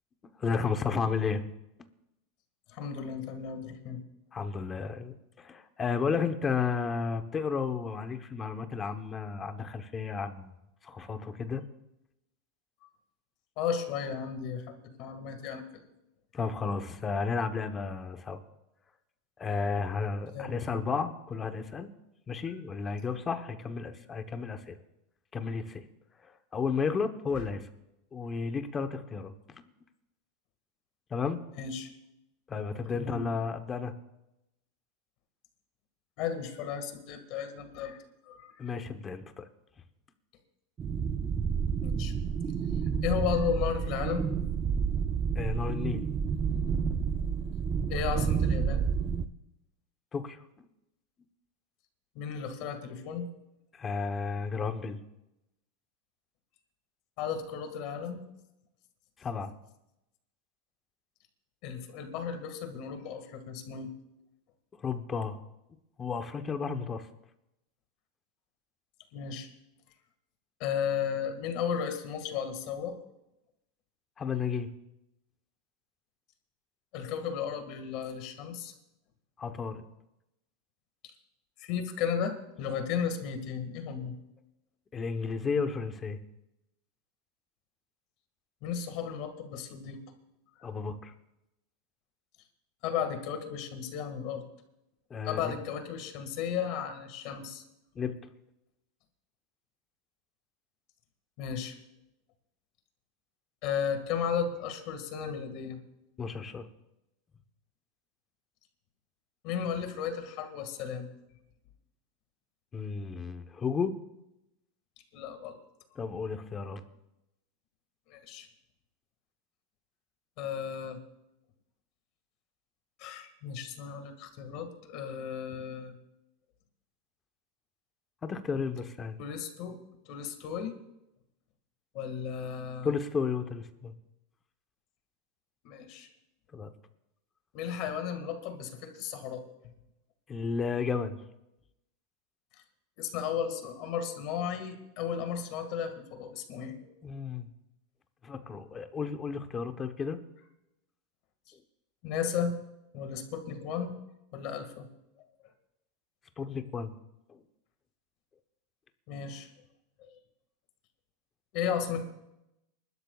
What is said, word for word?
ازيك يا مصطفى عامل ايه؟ الحمد لله، انت عامل ايه يا عبد الرحمن؟ الحمد لله. أه بقول لك انت بتقرا وعليك في المعلومات العامة، عندك خلفية عن ثقافات وكده. اه، شوية عندي حبة معلومات يعني كده. طب خلاص، آه، هنلعب لعبة سوا. أه هن- يلا. هنسأل بعض، كل واحد هيسأل. ماشي، واللي هيجاوب صح هيكمل أس... هيكمل أسئلة. هيكمل يتسأل. أول ما يغلط هو اللي هيسأل. وليك ثلاث اختيارات. تمام؟ ماشي. طيب هتبدأ انت تمام. ولا أبدأ أنا؟ عادي، مش فارقة، عايز تبدأ ابدأ، عايز نبدأ ابدأ. ماشي، ابدأ انت طيب. ماشي. ايه هو أطول نهر في العالم؟ أه نهر النيل. ايه عاصمة اليابان؟ طوكيو. مين اللي اخترع التليفون؟ أه جراهام بيل. عدد قارات العالم؟ سبعة. الف... البحر اللي بيفصل بين أوروبا وأفريقيا اسمه ايه؟ أوروبا وأفريقيا البحر المتوسط. ماشي. آه مين أول رئيس لمصر بعد الثورة؟ محمد نجيب. الكوكب الأقرب لل- للشمس؟ عطارد. في في كندا لغتين رسميتين، ايه هم؟ الإنجليزية والفرنسية. مين الصحابي الملقب بالصديق؟ أبو بكر. أبعد الكواكب الشمسية عن الأرض. آه أبعد نب- الكواكب الشمسية عن الشمس. نبتون. ماشي. آه كم عدد أشهر السنة الميلادية؟ اتناشر شهر. مين مؤلف رواية الحرب والسلام؟ مم، هوجو. لا، غلط. طب قول اختيارات. ماشي. آه ماشي، ثانية أقول لك اختيارات. آه هات اختيارين بس يعني. تولستو تولستوي ولا؟ تولستوي وتولستوي. ماشي. طبعا. مين الحيوان الملقب بسفينة الصحراء؟ الجمل. اسم أول ص- قمر صناعي أول قمر صناعي طلع في الفضاء اسمه إيه؟ مم، فاكره. قول قول لي اختيارات طيب كده. ناسا ولا سبوتنيك واحد ولا ألفا؟ سبوتنيك واحد. ماشي. ايه عاصمة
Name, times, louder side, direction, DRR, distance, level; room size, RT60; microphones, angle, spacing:
voice 1, 0.4-1.4 4.3-10.5 10.8-11.6 16.3-18.4 19.4-21.9 22.3-24.8 25.3-25.8 26.2-27.7 28.1-29.3 31.1-31.4 32.5-33.9 38.6-39.5 45.3-46.0 50.1-50.7 53.7-55.0 59.2-59.5 64.8-65.4 66.0-67.1 74.2-74.7 79.4-79.9 84.9-86.2 90.6-91.1 95.1-95.5 97.9-98.1 106.2-106.7 112.7-113.9 116.0-116.8 128.2-129.2 132.8-133.9 136.5-136.7 140.3-141.2 147.0-147.5 148.2-150.2 156.4-156.9 157.3-157.4, left 5 dB, 20° left, 8 dB, 1.0 m, -33 dB
voice 2, 2.7-4.0 13.6-15.7 20.3-20.8 27.4-27.5 31.6-31.9 32.9-33.2 36.2-38.0 38.3-38.6 41.8-42.1 43.0-44.3 47.9-48.9 52.2-53.3 57.2-58.2 61.6-63.9 69.1-69.5 70.6-73.0 76.9-78.7 81.6-84.2 88.6-90.0 92.8-94.4 95.2-97.6 101.4-101.8 103.6-105.8 109.4-111.1 115.1-115.6 118.1-118.5 120.4-121.0 123.0-126.0 129.2-129.8 130.1-130.8 131.9-132.9 135.6-136.1 137.5-139.4 143.0-146.9 152.0-152.6 152.9-154.0 154.3-154.9 159.1-159.5 161.5-162.1, left 7 dB, 50° left, 7 dB, 1.9 m, -34 dB
sound 1, 40.8-49.3, right 6 dB, 20° right, 0.5 m, -30 dB
28.0 x 12.5 x 2.4 m, 0.89 s
supercardioid pair, 150°, 0 cm